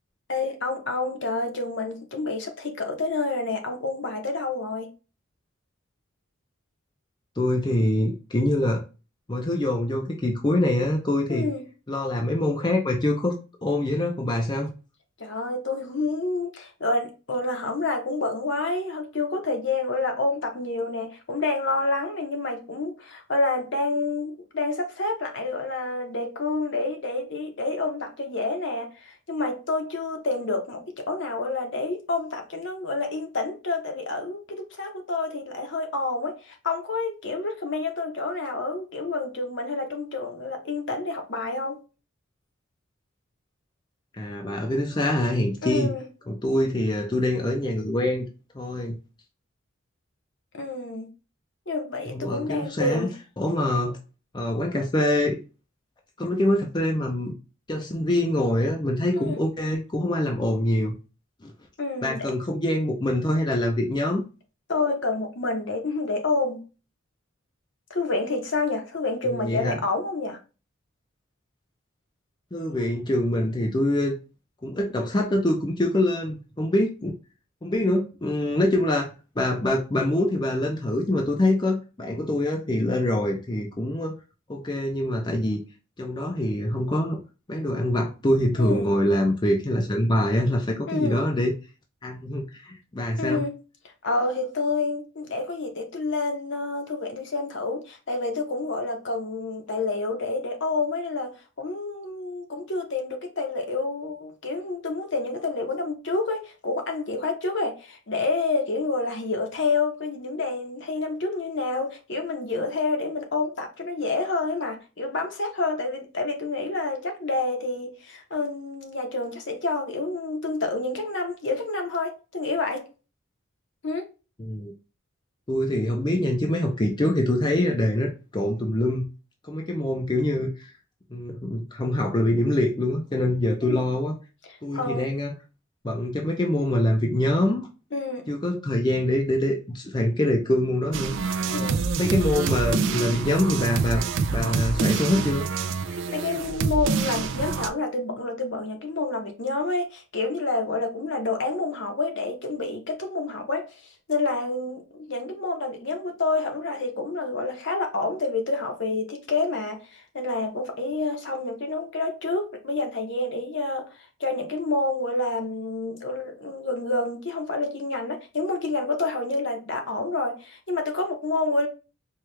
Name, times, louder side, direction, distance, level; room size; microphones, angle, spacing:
voice 1, 0.3-4.9 11.3-11.6 15.2-41.8 45.6-46.0 50.5-51.1 51.7-53.1 59.2-59.4 61.8-62.2 64.7-66.6 67.9-70.4 88.6-88.9 90.9-91.2 93.2-93.6 94.0-101.3 101.6-122.8 123.8-124.1 133.6-133.8 134.7-135.1 137.9-138.3 141.5-141.8 145.9-153.7 154.1-154.8 155.1-163.9 164.2-171.7, left 3 dB, 60° left, 0.9 m, -28 dB
voice 2, 7.4-8.8 9.3-11.5 11.9-13.4 13.6-14.7 44.1-45.9 46.3-48.3 48.5-48.9 52.1-53.1 53.4-54.0 54.3-55.4 56.2-57.3 57.7-60.9 61.4-61.5 62.0-64.2 69.3-69.8 72.5-74.2 74.6-77.1 77.6-79.1 79.4-84.1 84.5-85.6 86.0-87.2 87.5-91.5 92.0-93.4 124.4-124.7 125.5-129.1 129.4-130.7 131.1-134.1 134.6-135.3 135.8-137.6 138.3-144.0 144.3-145.5, left 1 dB, 20° left, 0.5 m, -25 dB
sound 1, 140.9-147.7, right 5 dB, 60° right, 0.4 m, -26 dB
4.6 x 2.3 x 3.2 m
head